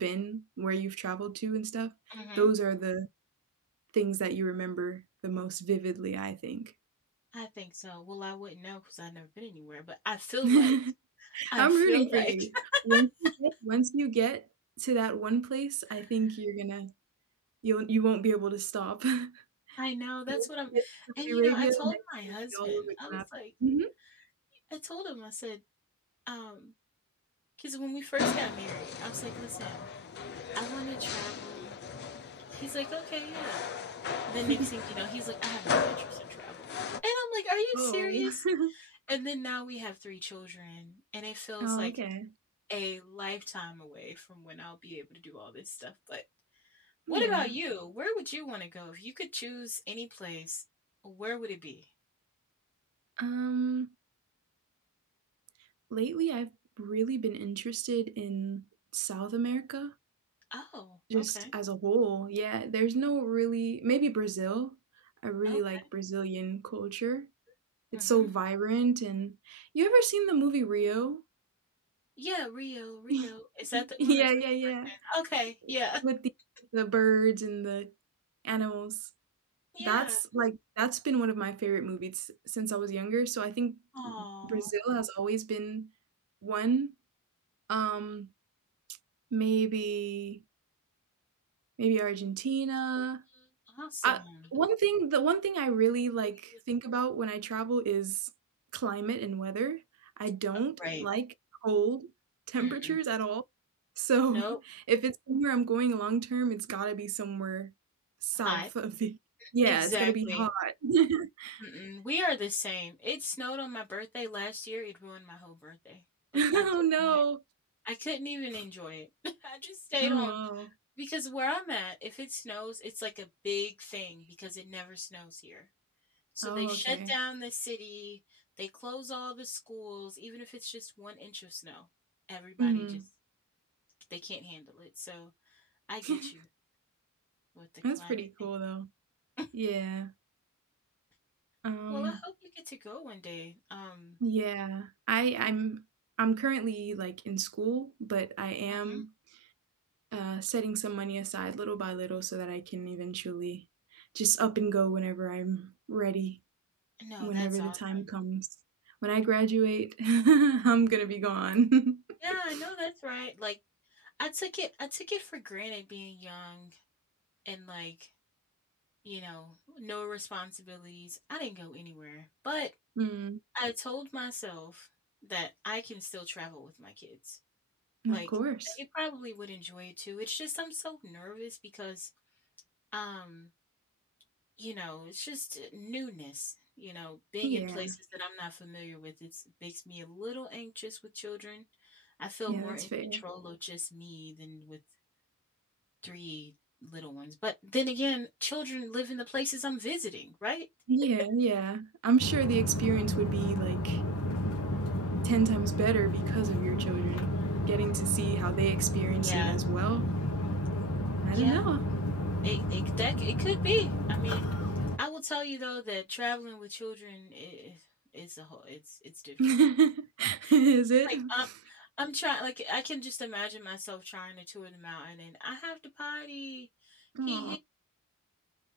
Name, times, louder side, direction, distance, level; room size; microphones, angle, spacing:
voice 1, 0.0-1.9 2.4-3.1 3.9-6.7 10.4-10.9 11.3-12.5 12.9-13.1 13.7-14.4 14.8-16.9 17.6-19.3 19.7-19.8 20.3-20.8 21.3-22.0 22.5-23.2 23.6-23.9 34.5-34.7 37.8-38.7 41.6-42.3 47.1-47.4 53.2-53.9 55.9-56.5 56.8-58.6 58.9-59.9 61.1-64.8 65.2-67.3 67.9-71.2 73.1-73.3 73.7-74.9 76.0-76.2 76.7-77.9 78.4-79.0 79.8-82.2 82.5-83.8 84.0-85.9 86.4-86.9 87.7-88.3 89.3-90.4 91.8-93.2 94.0-94.2 94.5-98.2 98.7-99.8 100.2-101.3 101.6-102.1 102.5-103.4 104.0-104.4 104.9-107.7 108.3-109.2 109.5-111.6 116.3-117.4 120.0-120.7 126.4-127.1 132.6-133.1 136.0-136.3 137.8-138.9 139.5-140.1 141.6-142.2 144.2-145.8 146.2-149.1 150.1-153.6 154.2-156.4 157.2-158.5 159.0-162.0 162.5-162.6 173.0-173.4 178.0-178.8 187.4-188.0 192.5-193.2 200.9-204.0 205.2-207.3 207.7-210.1 211.2-211.8 219.4-221.3 227.1-227.6, right 6 dB, 85° right, 0.5 m, -29 dB
voice 2, 2.1-2.5 7.3-10.7 11.3-12.3 12.7-13.0 15.9-16.1 19.8-23.5 24.7-25.6 26.3-26.7 27.6-29.9 30.5-31.8 32.5-33.7 34.3-38.4 38.7-41.9 42.7-46.2 46.7-50.6 51.0-51.8 60.5-61.5 65.4-65.8 67.9-68.3 72.2-74.3 74.8-76.0 79.7-80.2 83.9-84.7 93.7-94.4 100.8-101.0 102.6-103.0 104.3-104.6 108.3-108.7 109.4-110.5 111.6-116.0 116.5-116.6 117.0-117.2 117.8-120.4 121.0-125.7 126.3-131.9 132.3-133.0 134.1-135.6 135.9-136.4 137.6-137.7 138.0-138.2 139.4-139.5 141.9-142.3 142.6-144.2 148.7-149.0 157.0-158.1 162.2-163.6 164.0-166.8 167.4-168.1 169.0-172.7 173.5-174.9 175.2-177.4 178.1-178.3 178.6-182.1 182.9-183.5 184.6-194.8 196.0-196.5 196.8-200.7 209.2-209.6 211.3-211.6 212.4-217.9 218.1-219.4 220.4-220.5 221.0-227.6, left 3 dB, 10° left, 1.0 m, -38 dB
sound 1, 28.2-37.0, left 6 dB, 50° left, 0.5 m, -36 dB
sound 2, 202.2-215.0, equal, 85° left, 1.1 m, -31 dB
4.0 x 2.9 x 3.2 m
head